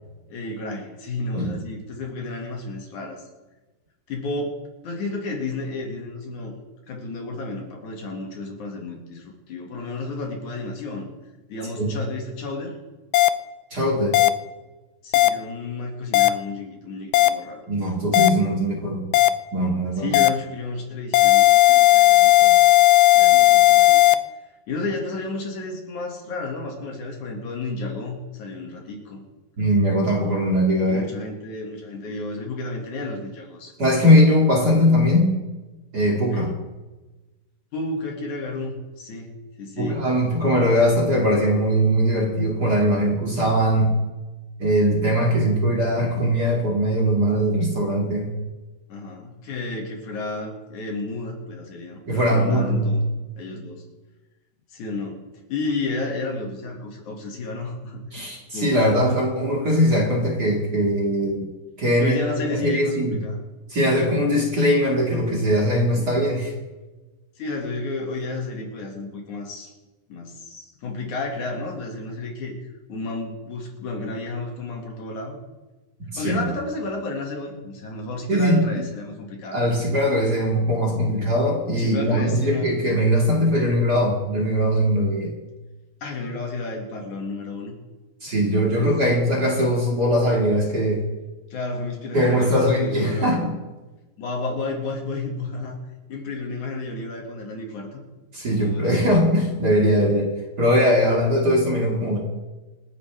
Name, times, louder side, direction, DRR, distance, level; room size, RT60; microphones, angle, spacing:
voice 1, 0.3-3.2 4.1-4.6 4.8-6.6 6.9-11.1 11.5-12.8 15.0-17.7 20.0-22.6 23.1-24.1 24.7-29.3 30.3-30.4 30.8-33.7 34.0-34.3 36.3-36.5 37.7-40.0 48.9-53.0 53.4-53.8 54.7-58.0 58.5-59.3 62.0-63.4 67.4-69.7 70.1-72.6 72.9-75.4 76.1-79.6 81.8-82.9 86.0-87.8 88.8-89.2 91.5-93.4 94.2-95.8 96.1-98.1 98.5-99.2, left 3 dB, 70° left, 0 dB, 3.6 m, -32 dB
sound 1, 13.1-13.3 14.1-14.3 15.1-15.3 16.1-16.3 17.1-17.3 18.1-18.3 19.1-19.3 20.1-20.3 21.1-24.1, left 16 dB, 90° left, 1.4 m, -14 dB
voice 2, 13.7-14.2 17.7-19.0 19.5-20.2 29.6-31.1 33.8-35.3 35.9-36.5 39.8-43.9 44.6-48.3 52.1-53.0 58.1-61.4 61.8-62.2 62.5-63.2 63.7-66.5 76.0-76.4 78.3-78.6 79.5-85.3 88.2-91.0 92.1-93.5 98.3-100.3 100.6-102.2, equal, 35° right, -2 dB, 2.4 m, -20 dB
27.5 x 9.4 x 3.5 m, 1.2 s
omnidirectional pair, 3.6 m